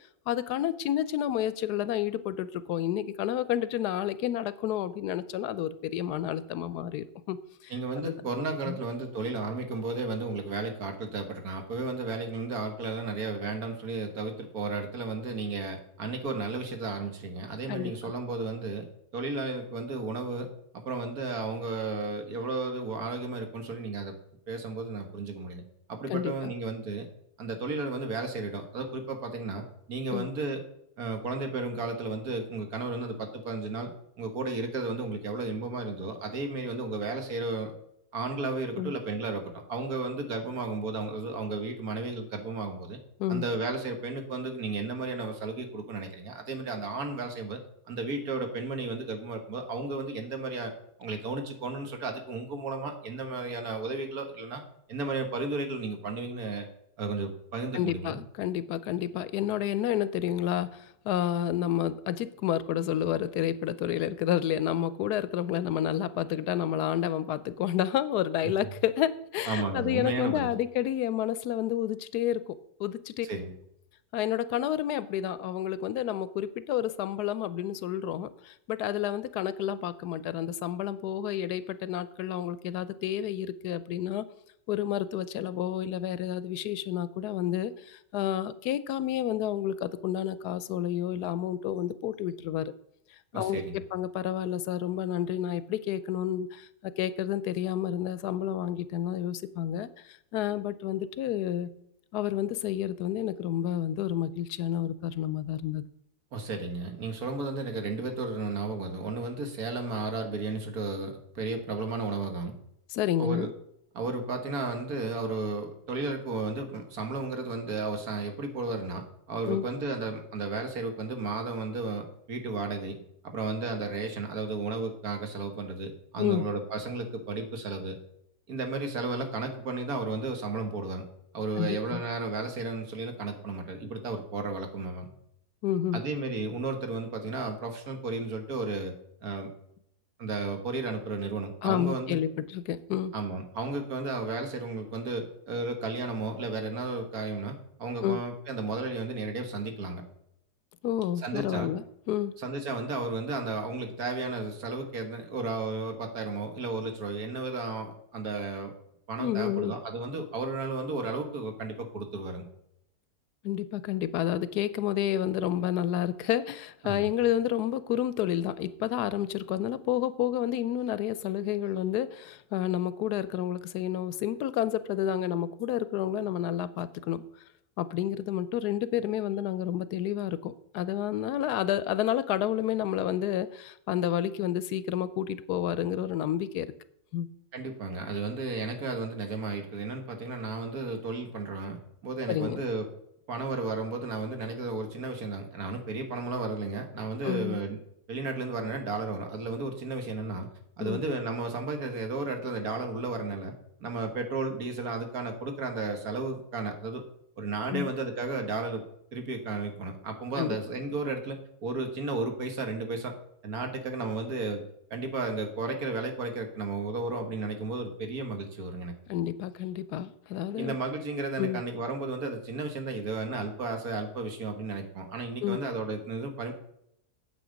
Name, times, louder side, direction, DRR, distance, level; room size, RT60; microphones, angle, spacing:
voice 1, 0.3-7.4 7.6-8.1 8.7-8.8 17.7-18.1 26.1-26.5 30.1-30.3 38.8-38.9 43.2-43.4 57.7-73.3 74.1-84.3 84.7-92.7 93.3-101.7 102.1-105.8 112.9-113.5 119.5-119.6 126.2-126.5 131.6-132.0 135.6-136.0 141.6-143.1 148.0-148.2 150.8-152.4 159.2-159.7 163.4-177.2 177.8-186.7 187.1-187.3 192.3-192.6 197.2-197.6 200.8-201.0 207.7-207.9 210.3-210.6 219.1-220.8 221.4-221.6 225.4-225.6, left 11 dB, 90° left, 16 dB, 1.2 m, -30 dB
voice 2, 7.7-18.9 19.1-20.5 20.7-24.2 24.5-25.6 25.9-27.1 27.4-30.6 31.0-37.7 38.1-43.0 43.3-47.6 47.9-50.7 51.0-54.6 54.9-56.7 57.0-58.2 68.6-68.7 69.5-70.5 73.3-73.5 93.3-93.8 106.3-112.5 113.2-113.5 113.9-123.0 123.2-128.0 128.5-131.0 131.3-135.1 135.9-138.9 139.2-139.5 140.2-142.2 143.1-150.0 151.2-151.7 152.4-158.7 159.1-162.4 166.8-167.1 187.5-192.9 193.3-197.8 198.1-200.5 200.8-203.5 203.8-207.0 207.4-208.8 209.1-213.1 213.4-214.6 214.9-218.9 220.6-226.5, right 3 dB, 70° right, 5 dB, 1.8 m, -33 dB
8.5 x 7.3 x 5.1 m, 0.75 s
omnidirectional pair, 1.7 m